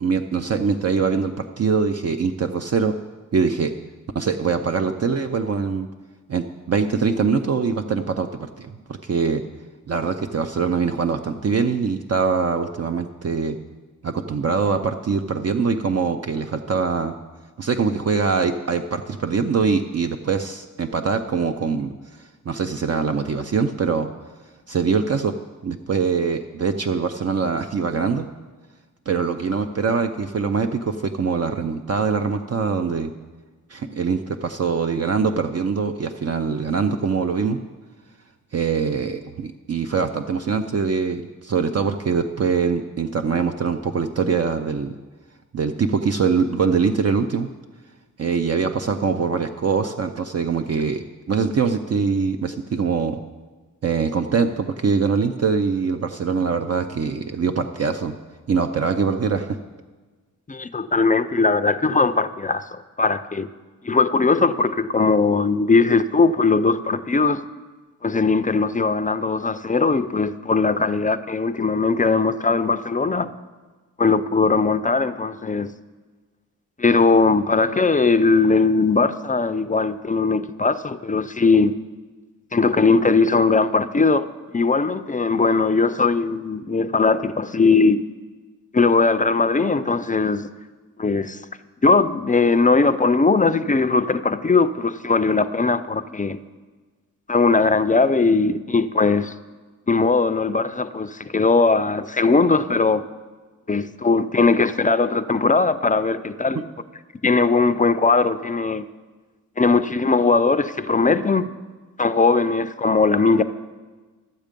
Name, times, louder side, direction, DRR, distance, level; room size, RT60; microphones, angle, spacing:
voice 1, 0.0-2.9 3.3-3.7 4.1-5.9 6.3-9.4 9.9-13.6 14.0-17.1 17.6-21.9 22.5-24.1 24.7-25.3 25.6-28.3 29.1-33.1 33.7-37.6 38.5-44.9 45.5-47.5 48.2-53.2 53.8-58.2 58.5-59.6 106.5-106.6, right 5 dB, 50° right, 6 dB, 0.6 m, -23 dB
voice 2, 60.5-63.5 63.8-67.4 68.0-73.3 74.0-75.7 76.8-81.7 82.5-84.3 84.5-88.0 88.7-90.5 91.0-91.4 91.8-96.4 97.3-99.3 99.9-103.1 103.7-106.6 107.2-108.9 109.6-111.5 112.0-113.4, left 4 dB, 25° left, 11 dB, 0.4 m, -19 dB
13.5 x 7.4 x 5.2 m, 1.3 s
cardioid pair, 80°, 33 cm